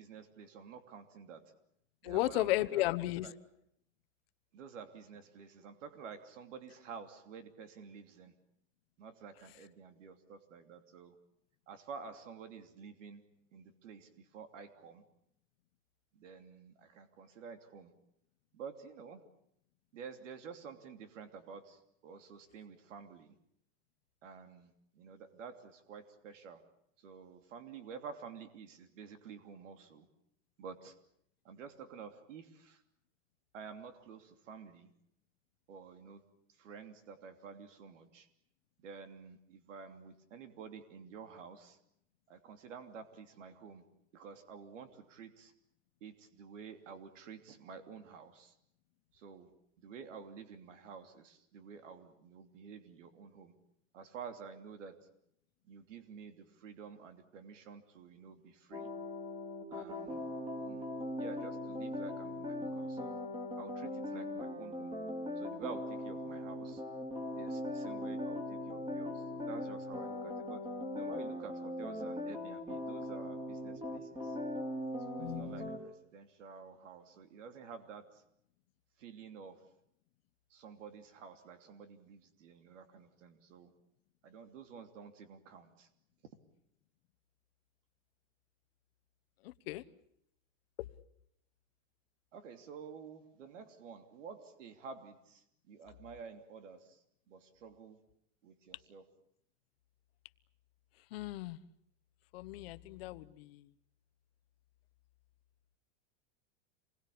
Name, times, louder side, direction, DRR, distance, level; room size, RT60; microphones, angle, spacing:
voice 1, 0.0-1.4 2.0-2.9 3.2-3.3 4.5-8.3 9.0-11.1 11.7-13.2 13.5-15.0 16.1-17.9 18.5-19.2 19.9-23.3 24.2-26.6 27.0-30.1 30.6-30.9 31.4-32.8 33.5-34.9 35.7-36.2 36.6-38.3 38.8-41.8 42.3-43.8 44.1-45.5 46.0-48.5 49.1-49.5 49.8-53.5 53.9-55.0 55.7-58.9 59.7-60.2 60.6-60.8 61.2-63.2 63.5-65.0 65.4-66.8 67.3-70.6 70.9-74.3 75.0-78.2 79.0-79.6 80.5-83.7 84.2-85.9 92.3-97.0 97.3-98.0 98.4-99.0, right 6 dB, 80° right, 8 dB, 3.1 m, -50 dB
voice 2, 2.0-3.3 75.2-75.7 89.4-89.8 101.1-101.6 102.3-103.6, left 17 dB, 55° left, 14 dB, 1.1 m, -35 dB
sound 1, 58.7-75.8, left 1 dB, 10° right, 3.2 m, -40 dB
27.5 x 21.0 x 8.6 m, 0.73 s
supercardioid pair, 165°, 37 cm